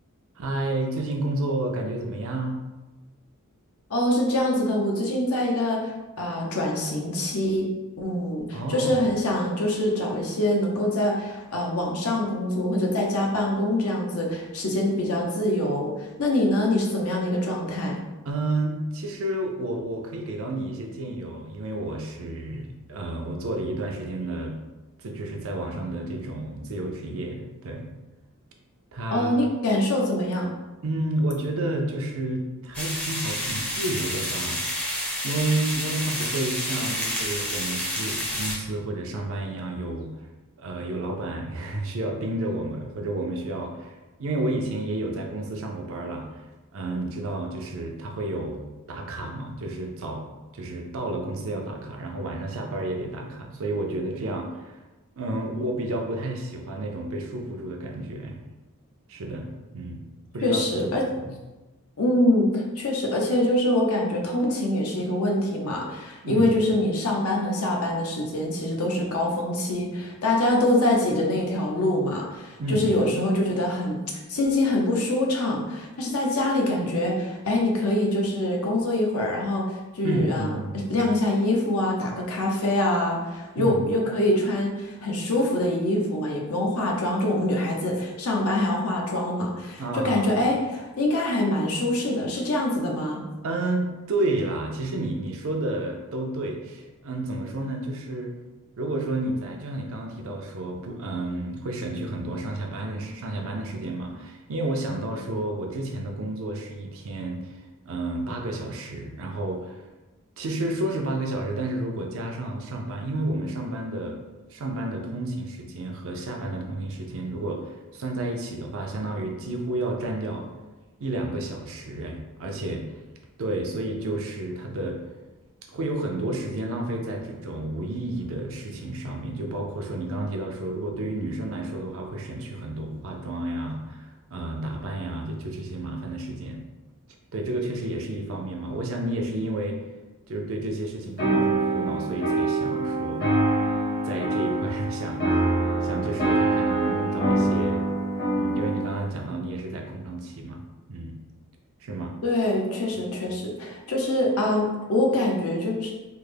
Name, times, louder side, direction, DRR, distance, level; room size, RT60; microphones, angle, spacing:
voice 1, 0.4-2.6 8.5-8.9 18.3-24.5 25.0-27.9 28.9-29.3 30.8-34.6 35.2-40.1 40.6-43.9 44.2-46.4 46.7-48.6 48.9-50.3 50.5-54.8 55.2-58.4 59.1-60.0 60.3-61.4 66.2-66.6 72.6-72.9 80.0-80.8 83.6-83.8 89.8-90.3 93.4-98.4 98.8-107.5 107.9-109.8 110.4-114.2 114.5-120.5 121.0-122.8 123.4-125.0 125.7-136.6 137.3-139.8 140.3-143.4 144.0-145.5 145.8-147.8 148.3-150.6 150.9-151.2 151.8-152.2 153.3-153.4, right 2 dB, 65° right, 2 dB, 0.5 m, -31 dB
voice 2, 3.9-7.7 8.0-18.0 29.1-30.5 60.4-61.0 62.0-74.0 74.3-93.2 152.2-155.9, left 1 dB, 75° left, -1 dB, 0.6 m, -24 dB
sound 1, 32.7-38.6, equal, 5° left, 0.5 m, -29 dB
sound 2, 141.2-149.0, right 2 dB, 45° left, 0.9 m, -25 dB
3.3 x 2.1 x 3.3 m, 1.1 s
head